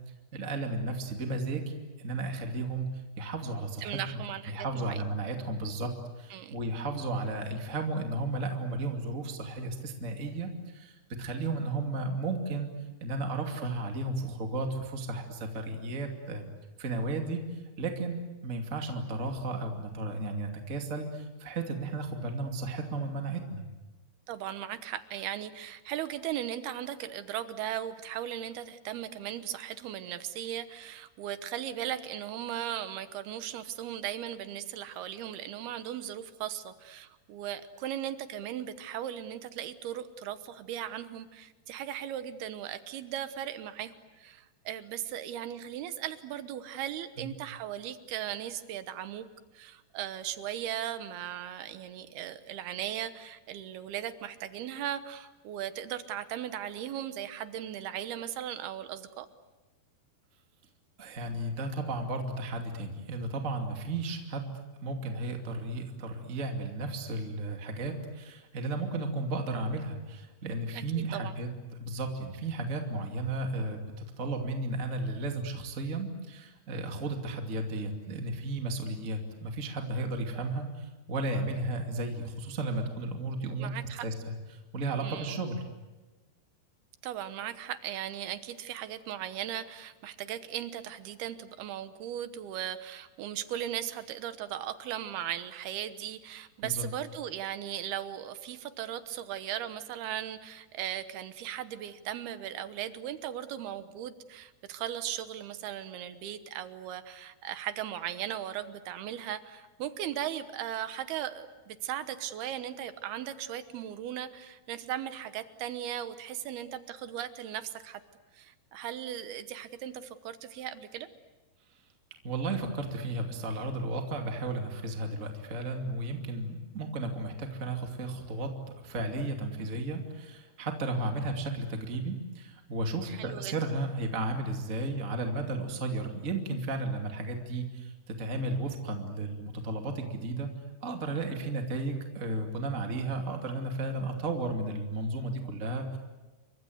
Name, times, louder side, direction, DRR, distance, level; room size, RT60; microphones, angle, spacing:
voice 1, 0.3-1.7 2.0-2.9 3.2-4.0 4.5-5.9 6.2-12.7 13.0-16.5 16.8-17.4 17.8-23.6 47.2-47.3 61.0-64.5 64.8-71.5 71.8-83.7 84.0-84.3 84.7-85.6 96.6-96.9 122.2-128.5 128.8-140.5 140.8-146.0, right 2 dB, 25° right, 3 dB, 2.2 m, -34 dB
voice 2, 3.8-5.0 6.3-6.6 24.3-49.3 49.5-59.3 70.8-70.9 71.1-71.3 83.6-84.1 85.0-85.4 87.0-118.0 118.3-121.1 133.1-133.5, right 11 dB, 75° right, 11 dB, 3.0 m, -37 dB
28.5 x 24.0 x 7.9 m, 1.2 s
omnidirectional pair, 4.7 m